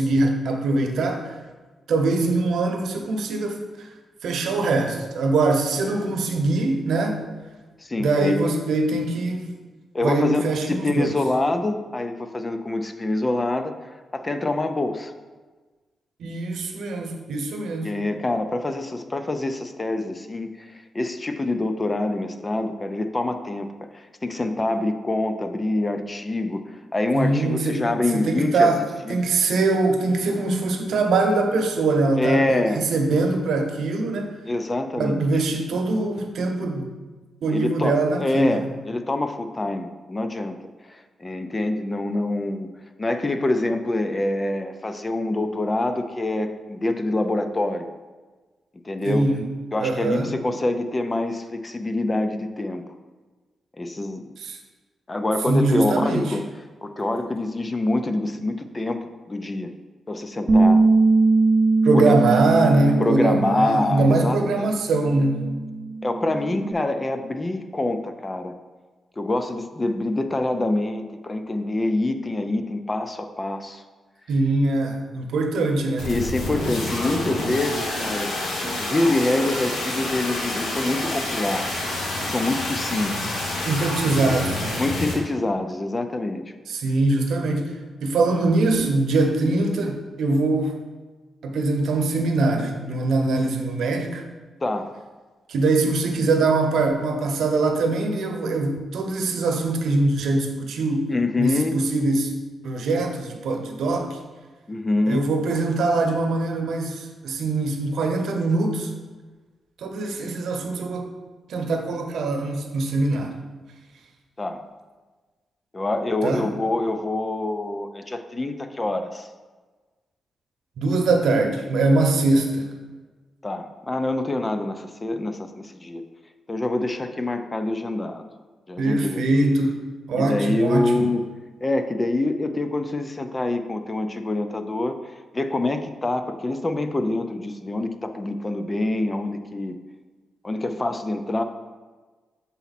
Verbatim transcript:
conseguir aproveitar, talvez em um ano você consiga fechar o resto. Agora, se você não conseguir, né? Sim. Daí você daí tem que... Eu vou fazendo disciplina isolada, aí vou fazendo como disciplina isolada, até entrar uma bolsa. Isso mesmo, isso mesmo. É, cara, para fazer essas, para fazer essas teses assim, esse tipo de doutorado e mestrado, cara, ele toma tempo, cara. Você tem que sentar, abrir conta, abrir artigo. Aí um artigo você, você já abre você em tem que tá, tem que ser o tem que ser como se fosse o trabalho da pessoa, né? Ela é. tá recebendo para aquilo, né? Exatamente. Para investir todo o tempo disponível dela naquilo. É, ele toma full time, não adianta. É, entende? Não, não, não é que ele, por exemplo, é fazer um doutorado que é dentro de laboratório, entendeu? Sim. Eu acho que ali você consegue ter mais flexibilidade de tempo. Esses... Agora, Sim, quando é teórico, o teórico ele exige muito de você, muito tempo do dia para você sentar, programar, né? Programar, ainda mais programação. Né? É, para mim, cara, é abrir conta, cara. Que eu gosto de abrir detalhadamente para entender item a item, passo a passo. Sim, é importante, né? Isso é importante. Muitas vezes, cara, via de regra, os artigos deles são muito compilados, são muito simples. Sintetizados. Muito sintetizados, exatamente. Sim, justamente. E falando nisso, dia trinta eu vou apresentar um seminário na análise numérica. Tá. Que daí, se você quiser dar uma, uma passada lá também, eu, eu, todos esses assuntos que a gente já discutiu, uhum. nesses possíveis projetos de, de doc, uhum. eu vou apresentar lá de uma maneira mais, assim, em quarenta minutos, todos esses, esses assuntos eu vou tentar colocar lá no, no seminário. Tá. Eu, eu, tá. eu vou, eu vou, é dia trinta, que horas? Duas da tarde, é uma sexta. Tá. Ah, não, eu não tenho nada nessa, nessa, nesse dia. Então eu já vou deixar aqui marcado e agendado. Já Perfeito. Ótimo, eu, ótimo. É, que daí eu tenho condições de sentar aí com o teu antigo orientador, ver como é que tá, porque eles estão bem por dentro disso, de onde que tá publicando bem, onde que, onde que é fácil de entrar.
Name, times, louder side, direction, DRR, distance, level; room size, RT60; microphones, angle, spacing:
voice 1, 0.0-1.4 1.9-3.9 4.2-7.2 8.0-9.5 10.0-11.2 16.2-17.9 27.1-27.8 28.1-28.8 29.1-34.4 35.0-36.9 37.4-38.6 49.0-49.4 49.8-50.3 54.4-54.6 55.5-56.3 61.8-65.5 74.3-76.1 83.6-84.8 86.7-90.8 91.4-94.2 95.5-102.3 102.6-104.2 105.1-108.9 109.8-111.1 111.5-113.4 116.2-116.5 120.8-122.7 128.8-129.8 130.1-131.1, right 2 dB, 80° right, 3 dB, 0.8 m, -22 dB
voice 2, 7.8-8.5 9.9-15.1 17.8-23.7 23.9-28.7 29.1-29.2 32.2-32.8 34.5-35.3 37.5-40.6 40.9-42.7 43.0-47.9 48.8-49.3 49.7-52.8 53.8-54.3 55.1-56.4 56.8-59.0 59.3-59.7 60.1-60.8 61.9-62.4 63.0-64.4 66.0-68.5 69.2-73.8 76.0-78.3 78.8-81.8 82.2-83.3 84.8-86.4 94.6-94.9 101.1-101.8 104.7-105.3 114.4-114.6 115.7-119.3 123.4-126.0 126.5-128.2 128.7-129.2 130.2-131.2 131.6-139.8 140.4-141.4, left 2 dB, 25° left, 8 dB, 0.5 m, -26 dB
Bass guitar, 60.5-64.8 65.1-66.7, right 3 dB, 35° right, 0.6 m, -21 dB
sound 1, 76.0-85.2, left 1 dB, 90° left, 1.4 m, -28 dB
6.9 x 4.2 x 4.1 m, 1.3 s
cardioid pair, 100°, 0 cm